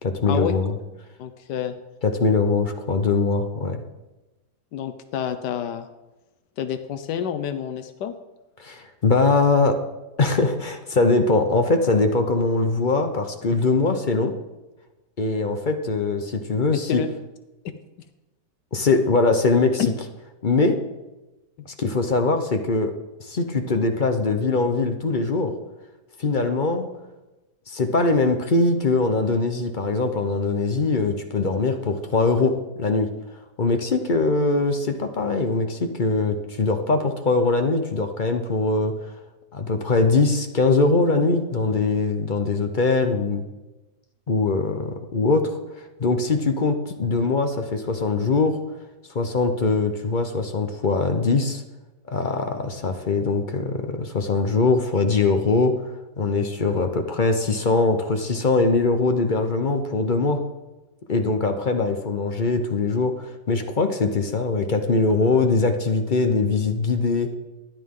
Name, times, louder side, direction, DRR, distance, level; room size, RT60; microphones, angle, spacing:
voice 1, 0.0-0.7 2.0-3.8 8.6-9.8 10.2-14.3 15.2-17.0 18.7-19.8 20.4-20.8 21.8-22.9 23.2-25.5 26.2-26.8 27.7-32.5 32.8-33.1 33.6-38.9 39.5-43.4 44.3-48.6 49.1-51.6 52.1-55.7 56.2-60.4 61.1-67.3, left 3 dB, 45° left, 6 dB, 0.7 m, -22 dB
voice 2, 1.2-1.7 4.7-5.9 6.6-8.1 16.7-17.1 17.6-17.7 19.8-19.9, left 9 dB, 85° left, 9 dB, 1.4 m, -28 dB
13.5 x 10.5 x 3.7 m, 1.1 s
omnidirectional pair, 1.8 m